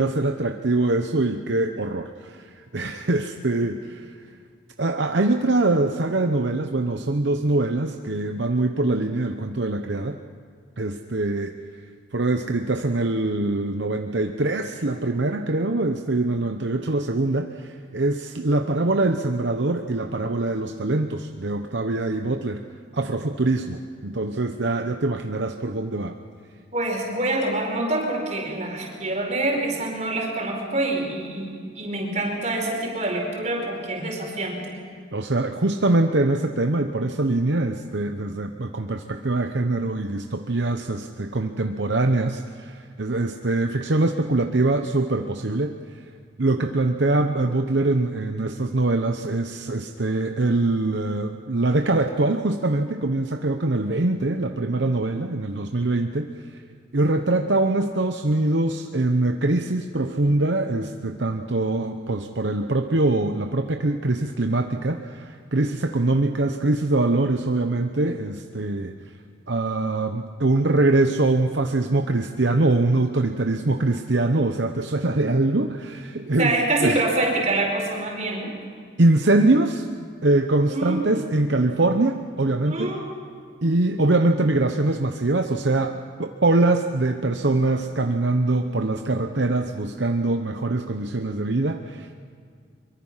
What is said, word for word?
Va a ser atractivo eso y qué horror. Este, hay otra saga de novelas, bueno, son dos novelas que van muy por la línea del cuento de la criada. Este, fueron escritas en el noventa y tres, la primera creo, este, y en el noventa y ocho la segunda. Es La parábola del sembrador y La parábola de los talentos, de Octavia E. Butler, afrofuturismo. Entonces ya, ya te imaginarás por dónde va. Pues voy a tomar nota porque las quiero leer, esas no las conozco y, y, y me encanta ese tipo de lectura porque es desafiante. O sea, justamente en ese tema y por esa línea, este, desde, con perspectiva de género y distopías este, contemporáneas, este, ficción especulativa súper posible. Lo que plantea Butler en, en estas novelas es este, el, la década actual, justamente, comienza creo que en el veinte, la primera novela, en el dos mil veinte, y retrata a un Estados Unidos en crisis profunda, este, tanto pues, por el propio, la propia crisis climática, crisis económicas, crisis de valores, obviamente, este, uh, un regreso a un fascismo cristiano o un autoritarismo cristiano, o sea, ¿te suena de algo? O sea, es casi profética la cosa, más bien. Incendios eh, constantes mm. en California, obviamente, mm. y obviamente migraciones masivas, o sea, olas de personas caminando por las carreteras buscando mejores condiciones de vida.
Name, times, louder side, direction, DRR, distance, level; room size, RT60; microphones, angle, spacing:
voice 1, 0.0-4.2 4.8-10.2 10.8-11.5 12.1-22.6 22.9-26.2 35.1-46.0 46.4-56.3 56.9-68.9 69.5-76.5 76.8-77.0 79.0-79.9 80.2-82.9 83.6-92.2, right 2 dB, 70° right, 5 dB, 0.9 m, -23 dB
voice 2, 26.7-34.8 76.4-78.5 80.7-81.0 82.6-83.1, right 2 dB, 40° right, 0 dB, 4.9 m, -26 dB
23.5 x 23.0 x 5.8 m, 2.2 s
head